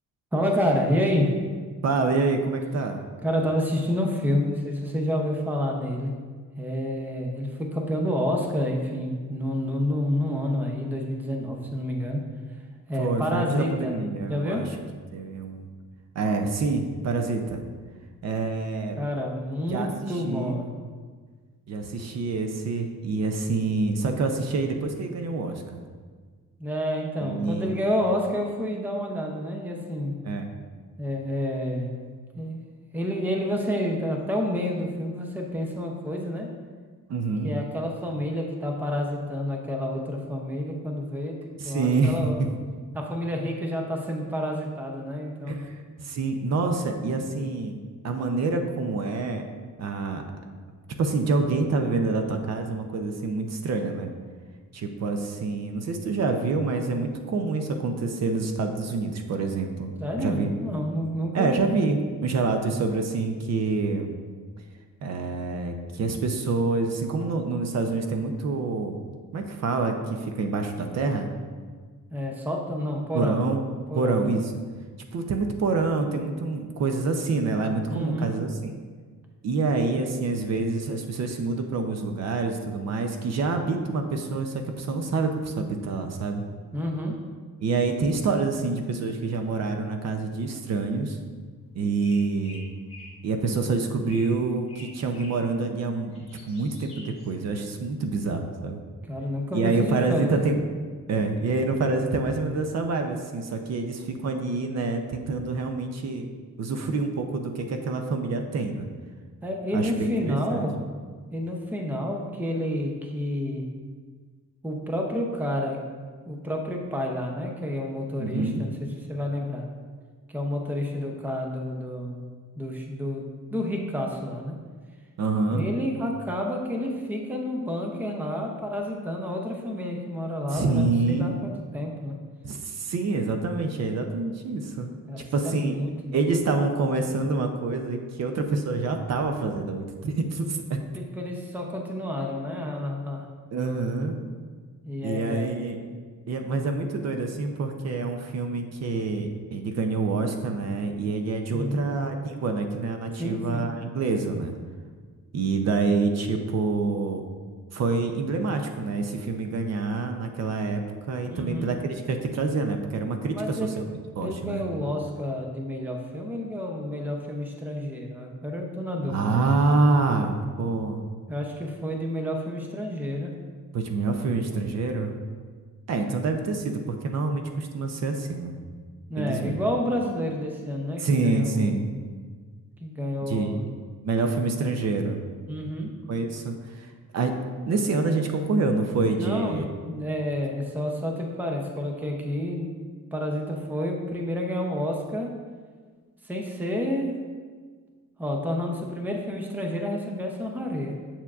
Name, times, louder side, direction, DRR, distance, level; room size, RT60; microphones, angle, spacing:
voice 1, 0.3-1.3 3.2-6.1 6.6-12.2 12.9-14.0 14.3-14.6 19.0-20.7 26.6-30.1 31.0-32.0 32.3-32.6 32.9-36.5 37.4-42.4 42.9-45.6 60.0-61.8 72.1-73.4 73.9-74.3 77.9-78.3 86.7-87.1 99.1-100.4 109.4-110.7 111.3-113.6 114.6-115.8 116.3-119.6 120.3-122.2 122.6-124.6 125.5-132.2 135.1-136.3 140.9-143.3 144.8-145.6 151.5-151.8 153.2-153.7 161.3-161.7 163.3-163.8 164.2-169.3 171.3-173.3 176.1-176.3 179.1-181.8 182.8-183.7 185.5-185.9 189.2-192.8 193.1-195.3 196.2-197.2 198.2-201.0, left 1 dB, 5° right, 1 dB, 0.6 m, -29 dB
voice 2, 1.8-3.0 13.0-14.7 15.1-15.7 16.1-17.6 18.2-19.0 19.7-20.6 21.7-25.8 27.2-27.8 30.3-30.5 37.1-37.6 41.6-42.5 45.5-49.4 49.8-50.2 51.0-54.1 54.7-60.5 61.3-64.1 65.0-69.0 69.3-71.3 73.1-73.7 73.9-74.5 75.1-78.5 79.4-86.4 87.6-91.2 91.7-92.6 93.2-98.8 99.5-100.6 101.1-106.3 106.6-108.9 109.7-110.7 118.2-118.6 125.2-125.7 130.5-131.3 132.4-134.9 135.2-135.7 136.1-140.8 143.5-144.2 145.0-145.8 146.3-154.5 155.3-157.2 157.7-163.7 164.2-164.6 169.1-171.0 173.7-175.2 175.9-178.6 179.2-179.6 181.0-181.9 183.2-183.6 184.0-185.2 186.1-187.4 187.7-189.7, right 3 dB, 55° right, 5 dB, 0.6 m, -27 dB
sound 1, 92.0-93.2 94.1-94.4 94.7-95.5 95.9-97.3, left 2 dB, 20° left, 1.7 m, -47 dB
7.3 x 6.8 x 2.4 m, 1.5 s
wide cardioid pair, 175°, 31 cm